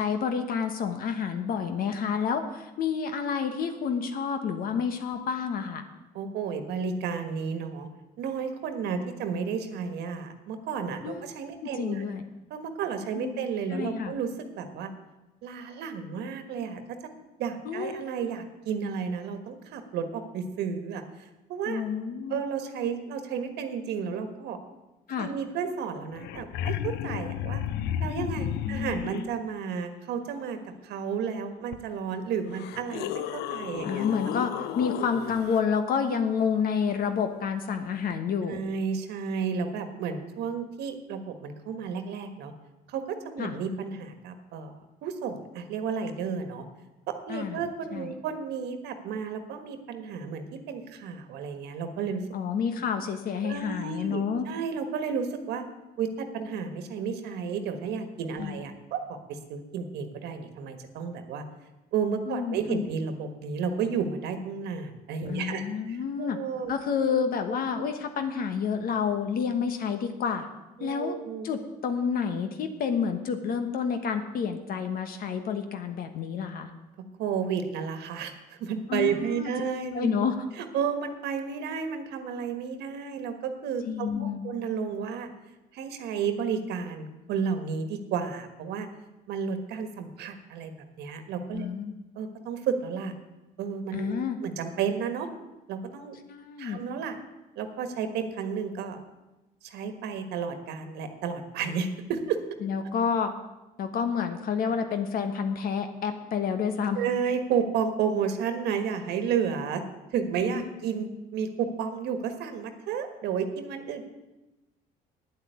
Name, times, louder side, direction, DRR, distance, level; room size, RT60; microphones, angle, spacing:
voice 1, 0.0-5.8 11.0-11.3 11.6-12.2 13.1-13.4 13.7-14.1 17.6-18.1 21.7-22.4 25.1-25.3 28.7-29.3 33.8-38.6 43.4-43.5 47.3-47.6 47.9-48.1 52.3-54.5 58.4-58.6 62.3-62.9 65.3-66.4 66.7-70.5 70.8-71.2 71.4-76.7 78.9-79.5 79.9-80.4 83.8-84.4 91.5-92.0 93.9-94.4 96.3-96.8 102.6-103.3 103.8-107.0 110.5-110.7, left 6 dB, 60° left, 7 dB, 1.3 m, -29 dB
voice 2, 6.1-7.9 8.2-12.1 12.5-14.9 15.4-17.0 17.4-21.0 21.5-21.8 22.3-24.6 25.2-27.6 28.0-30.6 30.8-34.0 38.5-42.5 42.9-46.6 47.1-52.2 53.4-55.6 56.0-59.2 59.5-61.4 61.9-66.7 70.8-71.5 77.2-80.1 80.6-85.3 85.7-88.9 89.3-90.7 91.0-91.7 92.1-93.1 93.6-95.3 95.7-96.2 96.6-97.2 97.5-99.0 99.6-102.4 106.9-109.8 110.1-114.0, right 6 dB, 80° right, 8 dB, 1.5 m, -32 dB
sound 1, 25.8-25.9 26.1-29.2 31.7-31.8 32.5-35.6 38.1-38.2, left 11 dB, 80° left, 0.6 m, -33 dB
9.2 x 8.0 x 9.4 m, 1.0 s
cardioid pair, 110°, 17 cm